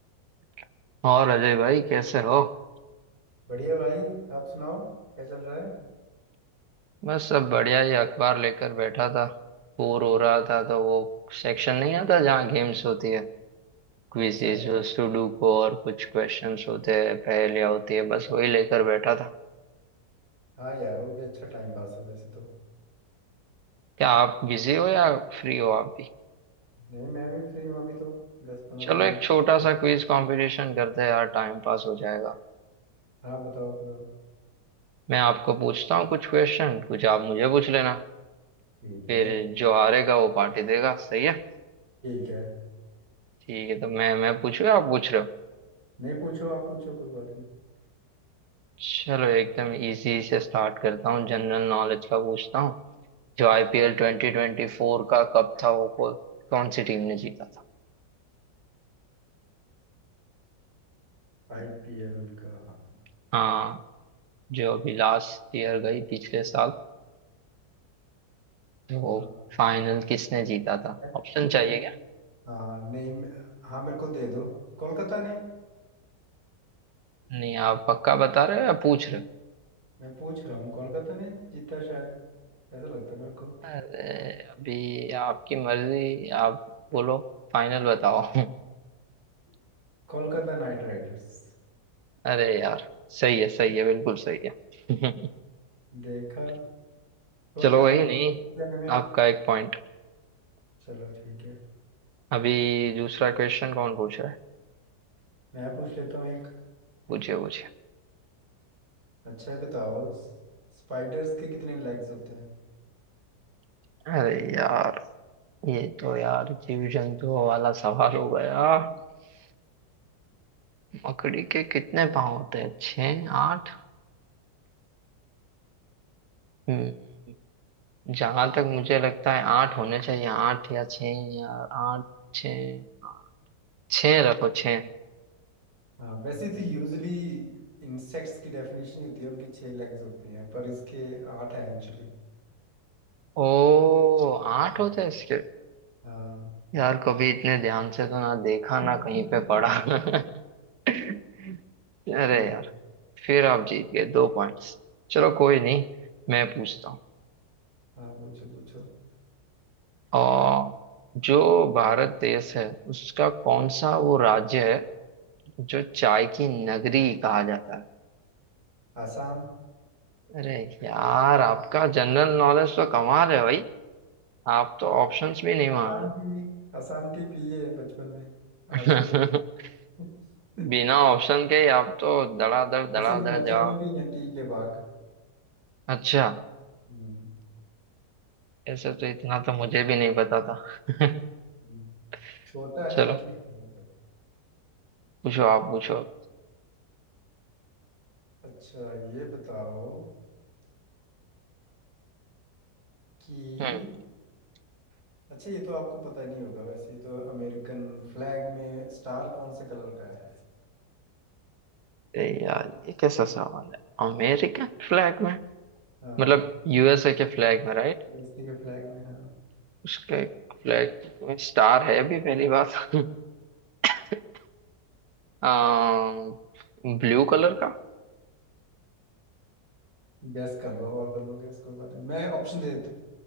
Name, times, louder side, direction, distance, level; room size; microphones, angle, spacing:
voice 1, 1.0-2.6 7.0-9.4 9.8-13.3 14.1-19.3 24.0-26.1 28.8-32.4 35.1-38.0 39.1-41.4 43.5-45.3 48.8-52.8 53.4-56.2 56.5-57.5 63.3-63.8 64.5-66.8 68.9-69.3 69.6-71.0 71.3-71.9 77.3-79.2 83.6-86.6 86.9-87.2 87.5-88.5 92.2-94.5 94.9-95.3 97.6-98.4 98.9-99.8 102.3-104.4 107.1-107.7 114.1-115.0 115.6-118.9 121.0-123.8 126.7-126.9 128.1-132.0 132.3-133.2 133.9-134.9 143.4-145.5 146.7-150.4 150.9-151.2 151.4-151.6 152.1-152.7 153.2-154.7 155.1-155.9 156.3-157.0 160.1-160.8 161.1-164.9 165.6-167.9 170.3-173.7 174.5-176.1 178.7-179.4 180.6-183.7 185.9-186.4 188.7-191.3 192.2-192.4 193.0-193.2 195.2-196.1 203.6-203.8 212.1-213.7 214.0-215.4 216.2-218.0 219.8-220.3 220.6-220.9 221.2-223.2 223.8-224.2 225.4-226.4 226.8-227.8, right 9 dB, 70° right, 1.4 m, -24 dB
voice 2, 3.5-5.8 14.2-14.6 20.6-22.5 26.8-28.2 28.4-29.2 29.6-29.7 33.2-34.1 38.8-39.3 42.0-42.5 46.0-47.5 61.5-62.8 69.1-69.3 71.4-71.8 72.5-75.5 80.0-82.2 82.7-83.6 90.1-91.2 95.9-96.7 97.5-98.0 98.6-99.0 100.8-101.6 105.5-106.5 109.2-110.3 110.9-112.5 136.0-142.1 144.8-144.9 146.0-146.5 148.8-149.6 150.9-151.1 151.4-151.5 152.3-152.5 158.0-158.9 168.9-169.5 175.7-178.3 178.7-179.3 180.0-180.1 180.6-180.7 182.9-184.8 186.9-187.3 191.6-191.9 192.5-193.9 198.4-200.0 203.3-203.9 205.3-210.3 216.0-216.3 218.1-219.3 230.2-232.9, right 1 dB, 55° right, 5.6 m, -35 dB
22.5 x 22.0 x 5.6 m
omnidirectional pair, 1.9 m